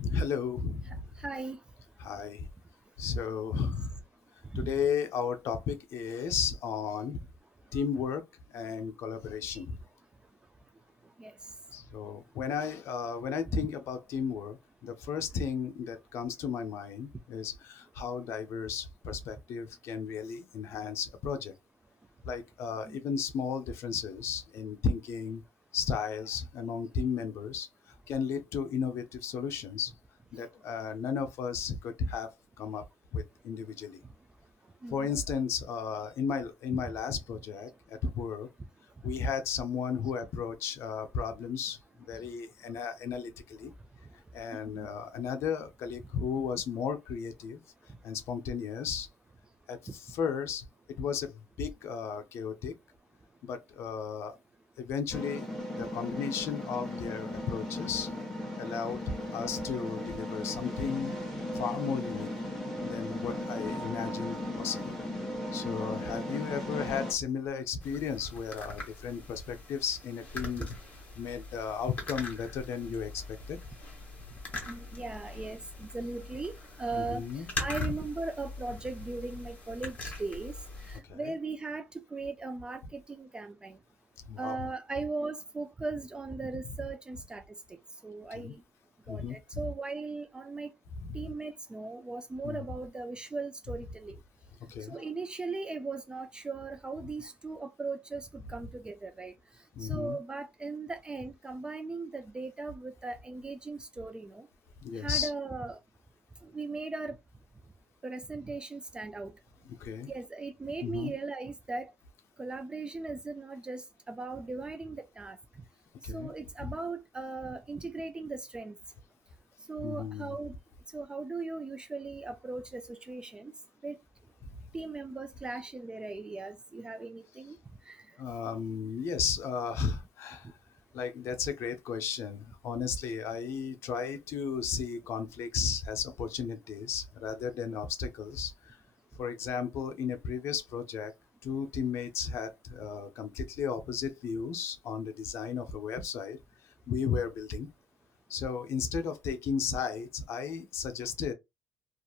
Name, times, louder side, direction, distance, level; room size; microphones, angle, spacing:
voice 1, 0.0-1.0 2.0-2.5 3.0-4.0 4.5-7.2 7.7-9.8 11.7-14.6 14.8-21.5 22.2-25.4 25.7-29.9 30.3-32.9 33.1-34.0 34.9-38.5 39.0-43.7 44.3-47.6 48.0-49.1 49.7-50.7 51.0-52.7 53.4-54.4 54.8-55.5 55.7-58.1 58.6-59.0 59.3-61.1 61.5-62.3 62.8-65.0 65.5-70.8 71.1-73.6 76.9-77.5 77.7-77.9 81.0-81.3 84.3-84.6 86.6-86.8 88.3-88.5 89.1-89.7 91.0-91.2 92.4-92.6 94.7-95.0 99.8-100.2 104.8-105.3 109.8-110.1 110.8-111.1 116.0-116.3 116.6-116.7 119.8-120.4 124.4-124.5 128.2-130.6 130.9-138.8 139.1-141.1 141.4-146.4 146.6-147.7 148.3-151.3, left 6 dB, 70° left, 0.6 m, -34 dB
voice 2, 0.9-1.6 4.5-4.7 9.5-9.6 11.2-11.3 22.8-23.0 34.8-35.2 39.2-39.3 44.7-44.9 70.6-70.7 74.7-80.6 80.8-83.8 84.4-87.4 88.0-88.6 89.1-90.7 91.1-94.2 94.9-99.3 99.8-104.5 105.0-105.8 106.4-107.2 108.0-109.3 110.1-111.9 112.4-115.4 116.1-118.8 119.7-120.5 120.9-123.5 123.8-124.0 124.7-127.6 127.9-128.0, right 3 dB, 20° right, 0.4 m, -38 dB
sound 1, 55.1-67.1, left 1 dB, 10° left, 1.3 m, -36 dB
sound 2, 67.8-81.0, left 2 dB, 30° left, 1.3 m, -42 dB
2.8 x 2.4 x 2.4 m
cardioid pair, 95°, 5 cm